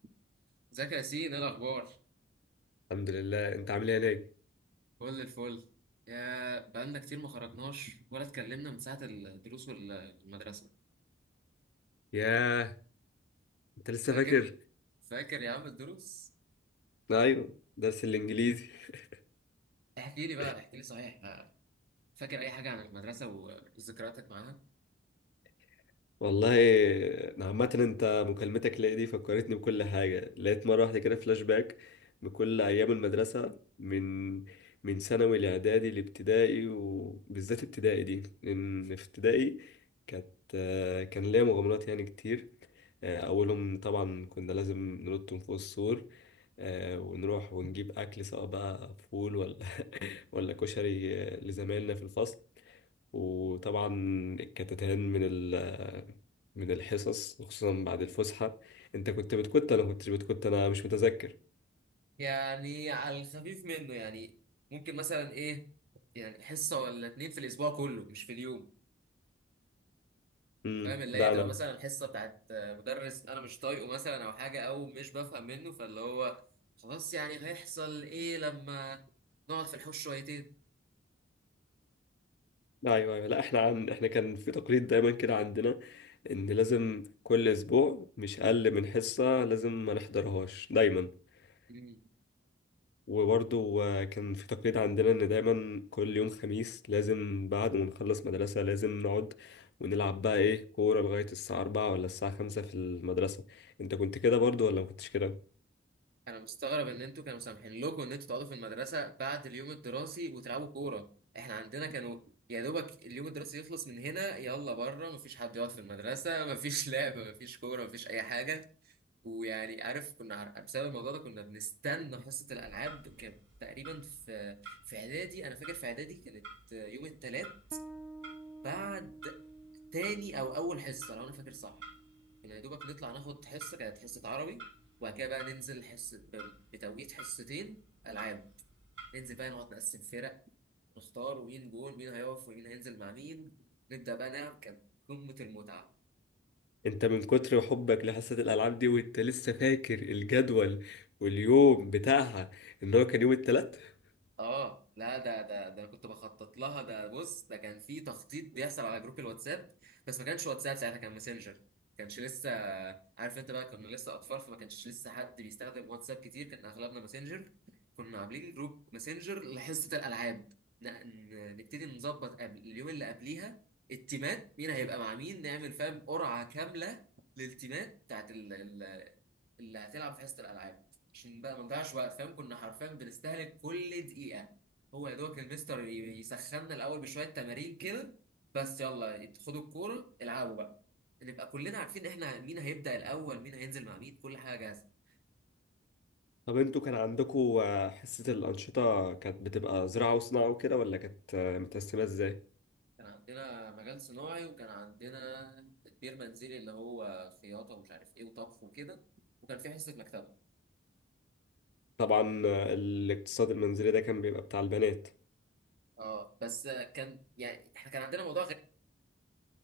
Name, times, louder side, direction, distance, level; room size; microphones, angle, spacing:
voice 1, 0.7-2.0 5.0-5.6 6.1-10.6 14.1-14.4 15.1-16.3 20.0-21.5 22.2-24.6 62.2-64.3 64.7-65.6 66.1-68.7 70.8-76.4 76.8-79.0 79.5-80.5 91.7-92.0 106.3-111.1 111.3-112.2 112.5-118.7 119.2-123.3 123.6-126.4 126.7-127.5 128.6-129.4 129.9-131.8 132.4-134.6 135.0-137.8 138.0-138.5 139.1-140.4 141.0-143.5 143.9-144.8 145.1-145.9 154.4-161.6 162.0-167.5 168.0-170.4 170.8-173.5 173.9-177.0 177.4-179.1 179.6-180.8 181.1-184.5 184.9-188.1 188.5-190.7 191.2-194.8 203.0-209.0 209.5-210.3 216.0-218.5, right 4 dB, 55° right, 0.7 m, -40 dB
voice 2, 2.9-4.2 12.1-12.7 13.9-14.5 17.1-19.0 20.4-20.5 26.2-32.0 32.2-33.5 33.8-34.6 34.8-39.7 40.1-40.2 40.5-42.4 43.0-46.0 46.6-52.3 53.1-56.1 56.6-61.3 70.6-71.4 82.8-91.1 93.1-103.4 103.8-105.4 146.8-153.9 196.5-202.3 212.0-215.0, left 5 dB, 60° left, 0.4 m, -30 dB
Clock, 122.5-139.6, right 3 dB, 80° right, 2.6 m, -54 dB
Bass guitar, 127.7-134.9, right 2 dB, 5° right, 0.3 m, -53 dB
10.0 x 3.7 x 3.9 m
head